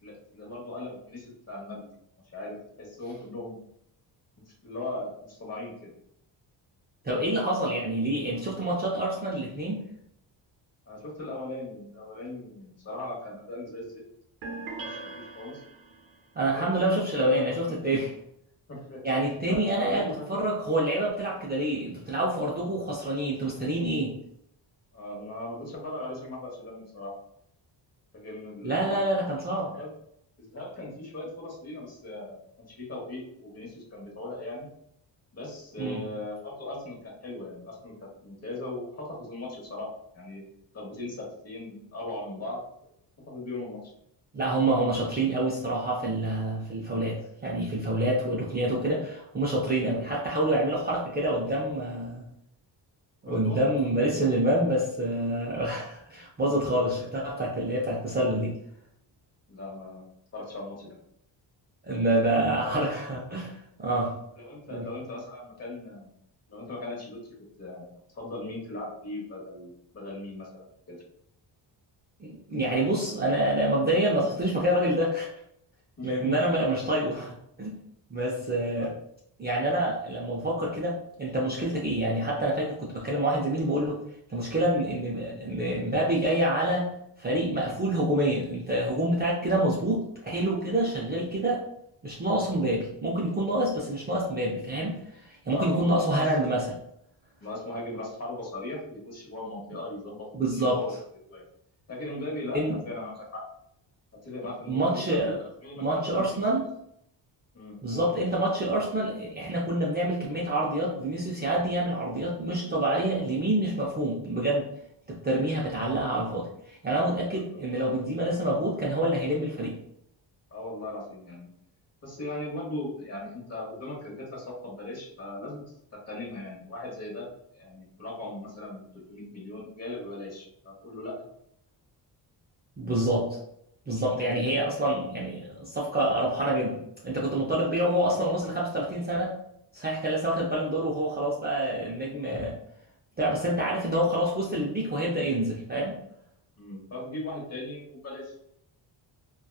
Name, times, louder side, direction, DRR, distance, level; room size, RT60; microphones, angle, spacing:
voice 1, 0.0-1.9 2.3-3.6 4.4-5.9 10.9-14.0 14.5-15.6 16.5-16.8 17.1-18.0 18.7-20.2 24.9-27.1 28.1-29.2 29.7-29.9 30.4-32.4 32.7-34.7 35.3-39.9 40.1-40.4 40.7-42.9 43.3-43.9 53.3-53.6 56.7-57.1 59.5-60.0 60.3-61.0 62.0-62.9 64.4-66.1 66.5-67.2 67.6-67.9 68.1-71.0 76.0-76.5 78.8-78.9 95.5-96.5 97.4-100.9 101.3-101.4 101.9-103.4 104.2-105.4 105.6-106.4 107.5-108.0 117.3-117.9 120.5-121.5 122.0-125.6 125.9-127.3 127.5-131.2 134.3-134.6 137.6-138.1 146.6-148.3, left 2 dB, 35° left, -3 dB, 0.9 m, -38 dB
voice 2, 7.0-9.8 16.4-18.1 19.0-24.1 28.6-29.7 35.8-36.0 44.3-52.2 53.2-58.6 61.8-64.2 64.7-64.9 72.2-75.3 76.0-77.3 77.6-77.8 78.1-78.9 79.4-84.0 84.3-86.9 87.2-91.6 92.0-96.6 100.3-100.8 102.5-102.8 104.7-105.4 105.8-106.6 107.8-114.7 115.1-119.8 132.8-133.4 133.9-139.3 139.7-142.5 143.2-145.9, right 1 dB, 25° right, -5 dB, 0.4 m, -27 dB
sound 1, 14.4-16.2, right 3 dB, 80° right, 0.7 m, -40 dB
2.7 x 2.2 x 2.3 m, 0.73 s
cardioid pair, 130°, 45 cm